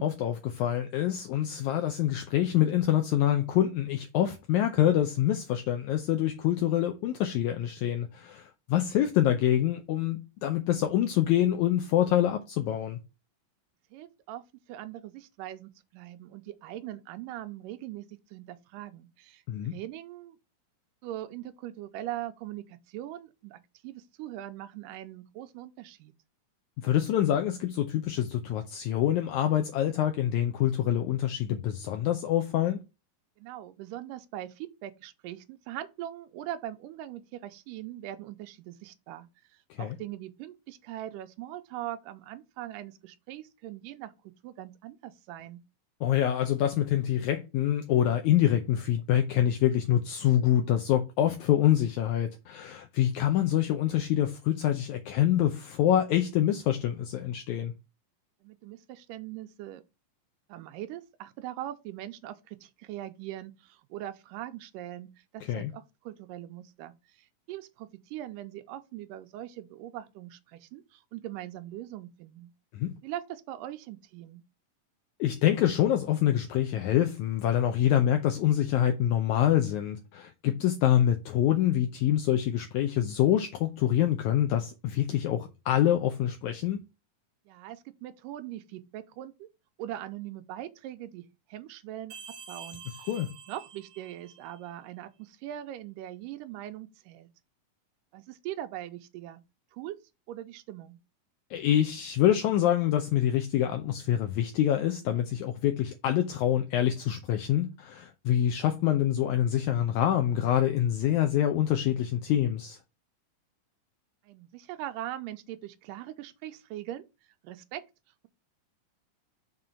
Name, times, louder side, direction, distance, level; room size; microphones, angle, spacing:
voice 1, 0.0-13.0 19.5-19.7 26.8-32.8 39.8-40.0 46.0-57.7 65.5-65.7 72.7-72.9 75.2-86.8 93.1-93.3 101.5-112.8, left 11 dB, 80° left, 1.8 m, -26 dB
voice 2, 13.9-14.4 14.7-19.4 19.7-20.4 21.0-26.1 33.4-39.3 39.5-44.1 44.4-45.6 58.4-59.8 60.5-72.5 73.0-74.4 87.5-89.5 89.8-93.1 93.5-97.3 98.1-99.4 99.7-100.0 100.3-101.0 114.2-117.1 117.4-117.8, right 13 dB, 80° right, 2.1 m, -41 dB
sound 1, 92.1-94.7, right 6 dB, 50° right, 2.5 m, -47 dB
6.0 x 3.8 x 5.4 m
omnidirectional pair, 3.9 m